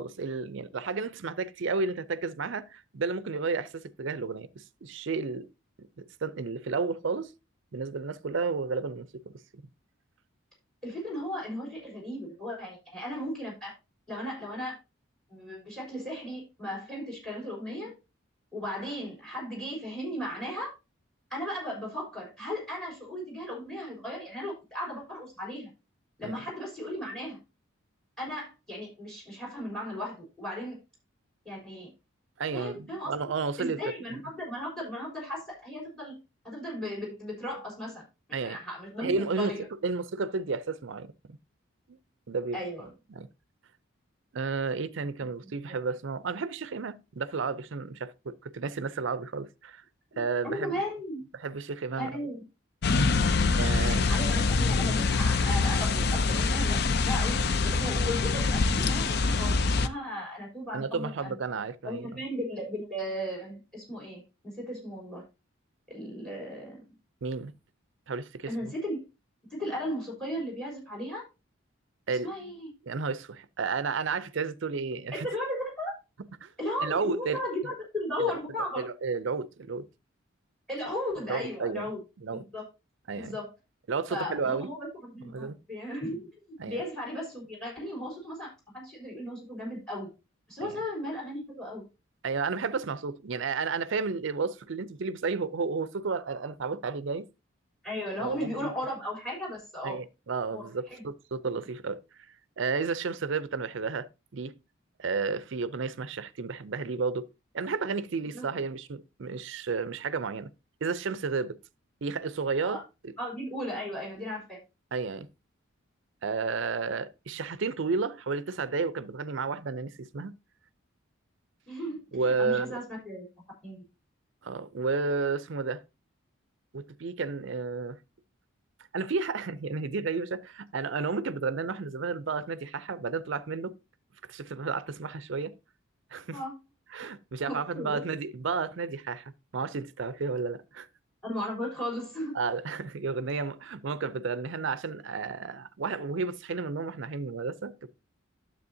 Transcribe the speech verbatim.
بس ال... يعني الحاجه اللي انت سمعتها كتير قوي اللي انت هتركز معاها، ده اللي ممكن يغير احساسك تجاه الاغنيه. بس الشيء ال- الست- اللي في الاول خالص بالنسبه للناس كلها هو غالبا الموسيقى بس يعني. الفكره ان هو ان هو شيء غريب، اللي هو يعني يعني انا ممكن ابقى، لو انا لو انا بشكل سحري ما فهمتش كلمات الاغنيه، وبعدين حد جه يفهمني معناها، انا بقى ب- بفكر هل انا شعوري تجاه الاغنيه هيتغير؟ يعني انا لو كنت قاعده برقص عليها لما مم. حد بس يقول لي معناها، انا يعني مش مش هفهم المعنى لوحده، وبعدين يعني ايوه، فاهم فاهم انا قصدي؟ انا وصل لي ازاي؟ ما انا الفكره. هفضل ما انا هفضل ما انا هفضل حاسه هي هتفضل هتفضل ب- بت- بترقص مثلا، يعني ايوه، ه- مش هي مش الم- الموسيقى ضايع. الموسيقى بتدي احساس معين، ده بيبقى. ايوه. أيوة. آه ايه تاني كان لطيف بحب اسمعه؟ انا بحب الشيخ امام ده في العربي، عشان مش عارف كنت كنت ناسي الناس العربي خالص. آه انا بحب كمان. بحب الشيخ امام قوي. ايوه. آه عايزه اقول لك ان انا بسمع آه، بسمع اكتر اغنيه بحبها قوي، والاغنيه بتاعت اسمها انا توب عن انا طول ما حبك حبك انا. انا عارف هو ايه. كان بال... بال اسمه ايه؟ نسيت اسمه والله. ال... مين؟ حاول تفتكر انا اسمه. نسيت ال... نسيت الآلة الموسيقية اللي بيعزف عليها، ال... اسمها ايه؟ يا نهار اسود، انا انا عارف انت عايز تقول ايه. انت كمان اللي هو اللي هو العود بتاع ال- الجيتار بس مدور ال- مكعبر. ال- العود العود العود، العود ايوه ايوه العود العود. بالظبط. ايوه، بالظبط. العود صوته حلو فهو قوي. هو بس عامة. بي- ايوه بيعزف عليه بس وبيغني، وهو صوته مثلا ما حدش يقدر يقول ان هو صوته جامد قوي، بس هو ايوه سبب ما الاغاني حلوه قوي. ايوه، انا بحب اسمع صوته يعني. انا انا فاهم الوصف اللي انت بتقولي، بس ايوه هو هو هو صوته، انا أنا اتعودت عليه جايز. ايوه، اللي هو مش بيقول آه، عرب او حاجه، بس اه ايوه اه هو بالظبط، حلو. صوت صوته لطيف قوي. آه اذا الشمس غابت انا بحبها ليه. آه في اغنيه اسمها الشحاتين بحبها ليه برضه. انا بحب اغاني كتير ليه الصراحه يعني، مش مش مش حاجه معينه. اذا الشمس غابت هي خ- صغيره. اه اه دي الاولى، ايوه ايوه دي انا عارفاها. ايوه ايوه. آه الشحاتين طويله حوالي تسع دقايق، وكانت بتغني مع واحده انا ناسي اسمها. انا مش حاسه انا و سمعت الحقين دي. آه واسمه ده. وتبي كان آه انا في ح... يعني دي غريبه شوية. انا انا امي كانت بتغني لنا واحنا زمان بقى نادي حاحه، بعدين طلعت منه، اكتشفت قعدت اسمعها شويه. اه مش عارف، عارفه بقى نادي بقى نادي حاحه، ما اعرفش انت تعرفيها ولا لا. انا ما اعرفهاش خالص. آه، هي اغنيه م- ماما كانت بتغنيها لنا عشان آه واحد- وهي بتصحينا من النوم واحنا رايحين من المدرسه.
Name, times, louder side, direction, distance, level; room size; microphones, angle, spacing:
voice 1, 0.0-3.7 4.0-5.5 5.8-7.3 7.7-9.6 26.2-26.3 32.4-33.8 38.3-38.6 39.0-39.5 39.8-41.4 42.3-42.6 43.1-43.3 44.3-49.8 50.2-50.8 51.4-52.1 53.6-54.1 57.8-57.9 60.7-62.1 67.2-67.5 68.1-68.7 72.1-72.3 72.8-75.3 76.4-76.5 76.8-77.4 78.8-79.9 81.3-81.9 82.2-82.4 83.1-83.4 83.9-84.7 85.3-85.6 86.6-86.8 90.6-90.8 92.2-97.3 98.2-98.6 99.8-102.0 102.6-104.6 105.0-107.3 107.5-110.5 110.8-111.6 112.0-113.1 114.9-115.3 116.2-120.4 122.1-122.7 124.4-125.8 126.7-128.0 128.9-133.7 134.3-135.5 136.1-136.4 136.9-140.9 142.3-147.9, right 4 dB, 65° right, 0.5 m, -32 dB
voice 2, 10.8-13.7 14.1-14.8 15.3-17.9 18.5-20.7 21.3-25.7 26.2-27.4 28.2-30.8 31.5-31.9 32.5-33.1 33.6-36.2 36.4-38.0 38.3-39.7 42.5-42.9 45.4-45.8 50.1-51.2 52.0-52.4 54.1-61.3 61.8-65.2 65.9-66.8 68.5-69.0 69.5-71.2 72.2-72.7 75.2-75.9 76.6-78.9 80.7-82.0 82.3-82.6 83.1-83.5 84.1-86.3 86.6-90.1 90.5-91.8 97.8-100.0 100.5-100.7 108.3-108.5 112.6-112.8 113.2-114.6 121.7-123.3 123.6-123.8 136.3-136.5 137.4-138.0 141.2-142.3, left 1 dB, 5° left, 3.7 m, -36 dB
sound 1, 52.8-59.9, left 4 dB, 50° left, 0.5 m, -25 dB
9.5 x 7.6 x 2.7 m
head